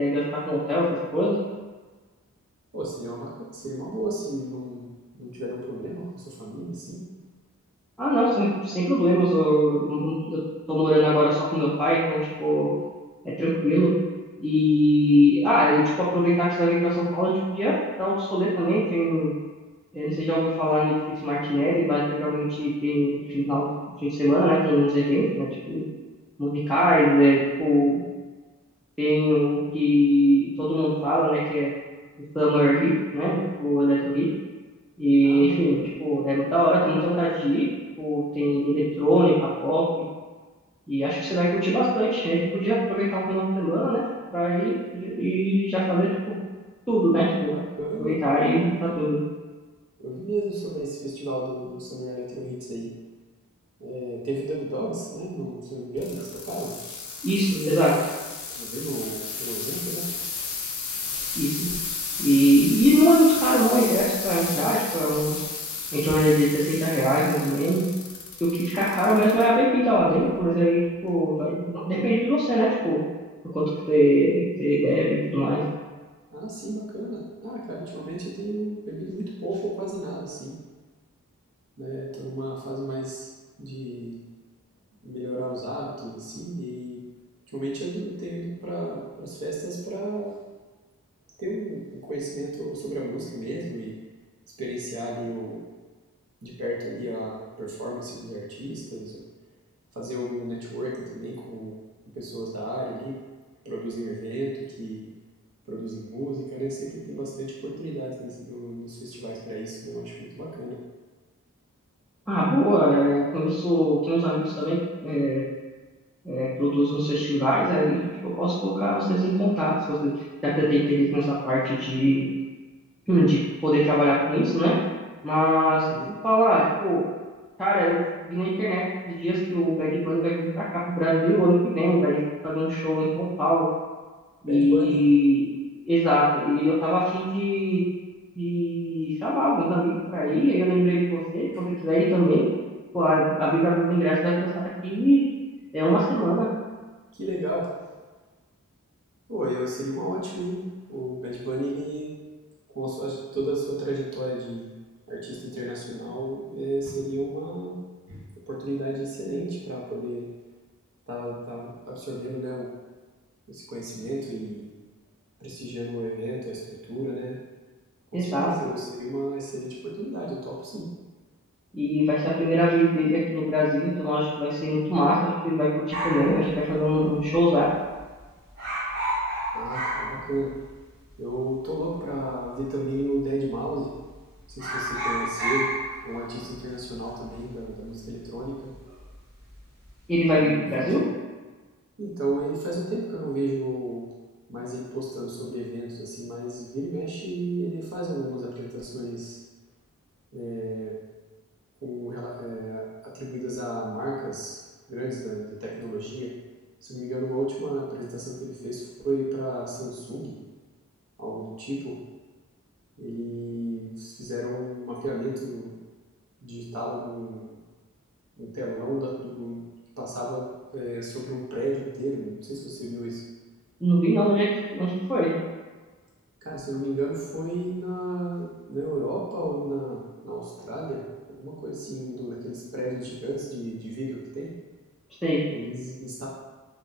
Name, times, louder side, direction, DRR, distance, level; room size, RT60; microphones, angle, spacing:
voice 1, 0.0-1.4 8.0-10.4 10.7-12.7 13.2-13.9 14.4-19.3 19.9-21.0 21.2-23.7 24.0-25.8 26.4-28.0 29.0-31.7 32.3-34.3 35.0-37.7 38.0-40.1 40.9-44.0 44.3-46.4 46.9-47.6 48.0-49.2 57.2-57.9 61.3-61.7 62.2-65.5 65.9-67.8 68.4-73.0 73.5-75.6 112.3-115.4 116.2-120.1 120.4-122.3 123.1-124.8 125.2-125.9 126.2-127.0 127.6-133.7 134.4-135.5 135.9-137.8 138.4-142.4 142.9-145.3 145.7-146.5 168.1-168.8 171.7-177.7 190.1-191.1 223.8-225.3 235.2-235.4, equal, ahead, -12 dB, 0.4 m, -22 dB
voice 2, 2.7-4.9 5.1-7.1 35.2-35.9 47.5-48.1 48.9-49.1 50.0-52.9 53.8-56.7 58.5-60.1 76.3-80.6 81.8-83.3 83.6-84.2 85.0-87.0 87.5-90.3 91.4-93.9 94.6-95.6 96.4-99.2 100.0-101.7 102.2-103.1 103.6-104.5 104.8-105.1 105.7-110.8 125.9-126.1 134.5-135.0 147.2-147.7 149.3-152.1 152.7-154.7 155.1-157.7 158.1-158.2 158.5-160.3 161.1-162.7 163.5-164.7 165.4-167.4 168.1-170.9 179.5-180.5 181.2-183.9 184.6-185.7 186.0-188.5 190.4-191.1 192.0-194.0 194.5-199.4 200.3-200.9 201.8-204.6 204.9-206.3 206.9-210.3 211.2-211.9 213.0-215.7 216.4-217.5 218.4-219.6 220.0-220.5 220.7-223.2 226.4-231.0 231.3-234.5 235.5-236.3, right 1 dB, 70° right, -5 dB, 0.8 m, -32 dB
sound 1, 56.0-69.4 70.0-70.4 71.1-71.2, left 5 dB, 70° left, 0.5 m, -33 dB
sound 2, 175.9-177.4 177.6-177.7 178.0-178.2 178.5-180.8 181.1-181.2 182.0-182.6 182.9-183.2 183.5-184.2 184.5-189.1 189.4-189.9, right 1 dB, 50° right, 1.2 m, -31 dB
2.8 x 2.1 x 2.5 m, 1.3 s
head